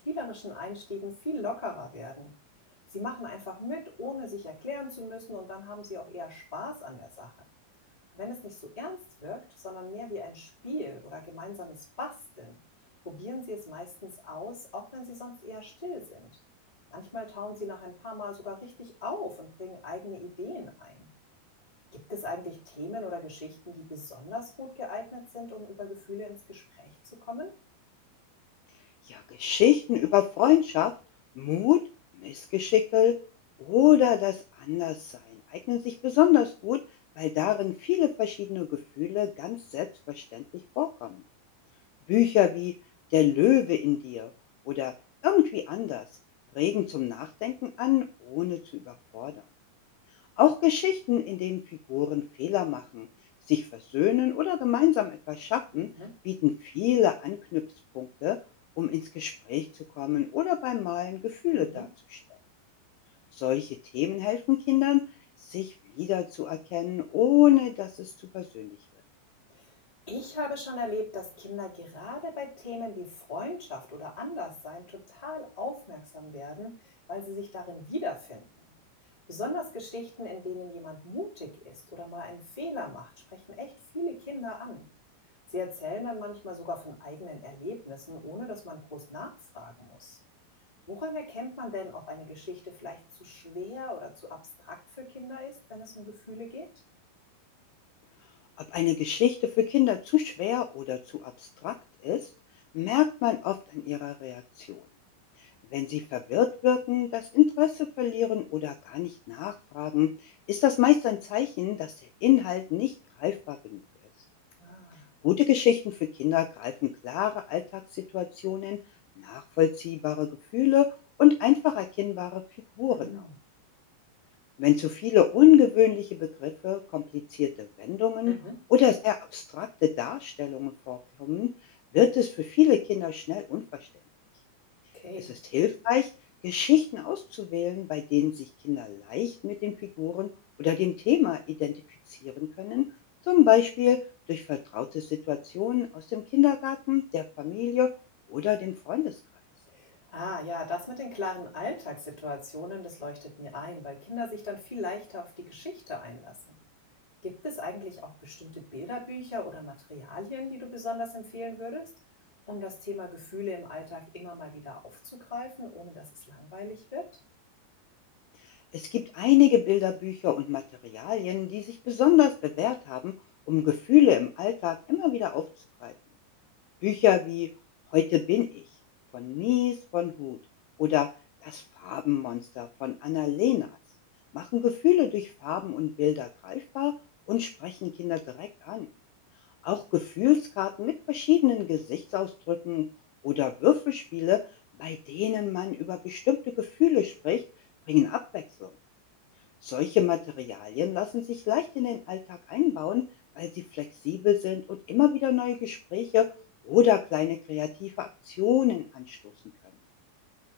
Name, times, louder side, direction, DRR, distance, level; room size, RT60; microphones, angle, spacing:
voice 1, 0.0-2.3 2.9-7.3 8.1-12.6 13.0-16.4 16.9-21.1 21.9-27.5 55.7-56.2 61.5-61.9 69.5-69.7 70.1-78.5 79.3-84.9 85.5-90.2 90.9-96.7 114.6-115.1 122.8-123.3 128.2-128.6 134.9-135.3 149.7-156.6 157.2-161.9 162.5-167.1, left 2 dB, 10° left, -3 dB, 1.9 m, -38 dB
voice 2, 29.0-30.9 31.4-31.8 32.2-33.1 33.6-36.8 37.2-40.4 40.8-41.2 42.1-42.7 43.1-44.3 44.7-44.9 45.2-46.1 46.6-49.4 50.4-53.1 53.5-55.9 56.3-57.6 58.0-58.4 58.8-59.7 60.0-61.9 62.1-62.2 63.3-65.0 65.4-68.7 98.7-101.8 102.0-102.3 102.7-104.8 105.4-112.0 112.2-112.9 113.2-113.8 115.2-118.8 119.2-120.9 121.2-122.4 122.8-123.1 124.6-128.3 128.7-131.5 131.9-133.6 135.2-136.1 136.4-140.3 140.6-141.8 142.2-142.9 143.3-144.0 144.3-147.9 148.3-149.2 168.7-173.1 173.5-175.5 175.8-175.9 176.8-177.5 177.9-178.6 179.1-180.4 180.8-181.1 181.4-183.7 184.3-187.0 187.3-188.9 189.6-192.9 193.2-194.4 194.8-197.4 197.9-198.7 199.6-203.0 203.4-206.3 206.7-209.2, left 13 dB, 80° left, 7 dB, 2.4 m, -26 dB
7.4 x 4.3 x 6.0 m, 0.33 s
omnidirectional pair, 5.1 m